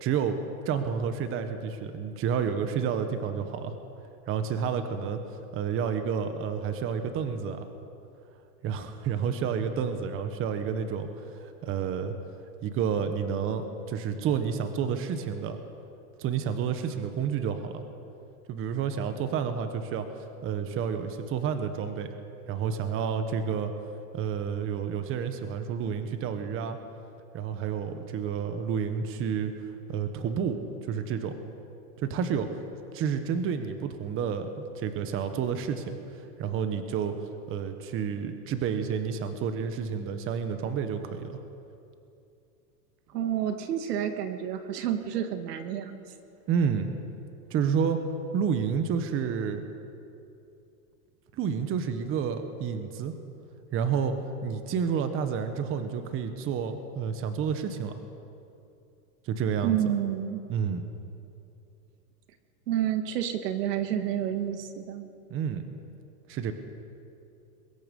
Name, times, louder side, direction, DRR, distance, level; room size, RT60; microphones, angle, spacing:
voice 1, 0.0-0.4 0.6-3.7 4.3-7.7 8.6-12.1 12.6-15.6 16.2-17.8 18.5-22.1 22.5-23.7 24.1-26.8 27.3-31.3 32.0-32.5 32.9-41.4 46.5-46.9 47.5-48.0 48.3-49.7 51.3-53.1 53.7-54.1 54.4-58.0 59.2-59.8 60.5-60.8 65.3-65.6 66.3-66.5, right 7 dB, 25° right, 8 dB, 1.3 m, -30 dB
voice 2, 43.1-46.1 59.6-60.4 62.7-65.1, right 10 dB, 75° right, 7 dB, 2.1 m, -29 dB
23.5 x 21.0 x 5.5 m, 2.7 s
supercardioid pair, 145°, 47 cm